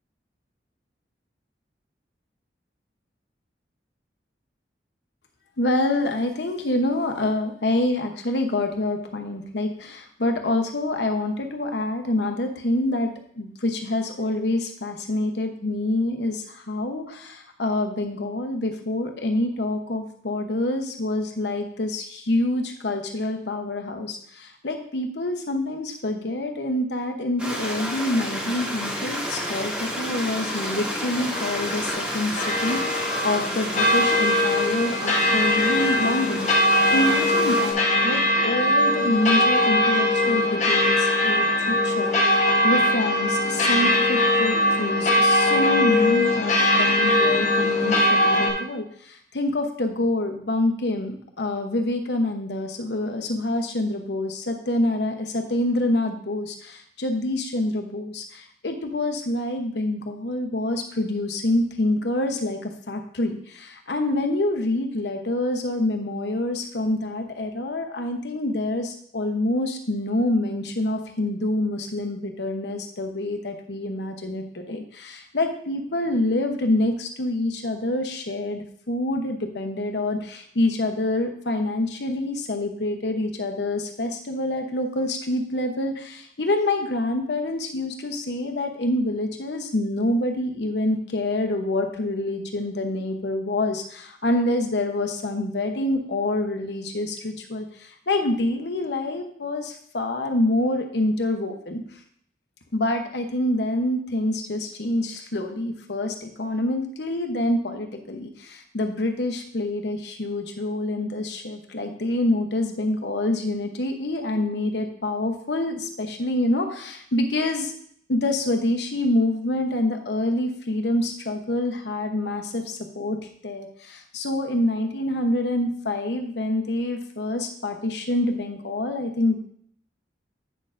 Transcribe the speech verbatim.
Well, I think, you know, uh, I actually got your point. Like, but also I wanted to add another thing that which has always fascinated me is how uh, Bengal, before any talk of borders, was like this huge cultural powerhouse. Like, people sometimes forget in that in the early nineteen hundreds, Kolkata was literally called the second city of the British Empire after leaving London. Imagine that, like all the major intellectual debates, literature, reforms, scientific breakthroughs, so many of them were coming from Bengal. Think of Tagore, Bankim, uh, Vivekananda, Sub- uh, Subhash Chandra Bose, Satyanara- Satyendranath Bose, Jagdish Chandra Bose. It was like Bengal was producing thinkers like a factory. And when you read letters or memoirs from that era, I think there's almost no mention of Hindu Muslim bitterness the way that we imagine it today. Like people lived next to each other, shared food, depended on each other financially, celebrated each other's festival at local street level. Even my grandparents used to say that in villages, nobody even cared what religion the neighbor was unless there was some wedding or religious ritual. Like daily life was far more interwoven. But I think then things just changed slowly, first economically, then politically. The British played a huge role in this shift. Like they noticed Bengal's unity and made it powerful, especially, you know, because the Swadeshi movement and the early freedom struggle had massive support there. So in nineteen oh five, when they first partitioned Bengal, I think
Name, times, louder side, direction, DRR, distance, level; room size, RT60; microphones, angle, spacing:
voice 1, 5.6-13.1 13.3-101.8 102.7-117.7 118.1-123.2 123.4-129.4, left 1 dB, 70° left, 5 dB, 1.0 m, -26 dB
Stream, 27.4-37.7, equal, 10° right, 1.5 m, -31 dB
sound 1, 29.9-48.5, left 1 dB, 45° left, 1.4 m, -21 dB
8.9 x 6.3 x 2.6 m, 0.63 s
head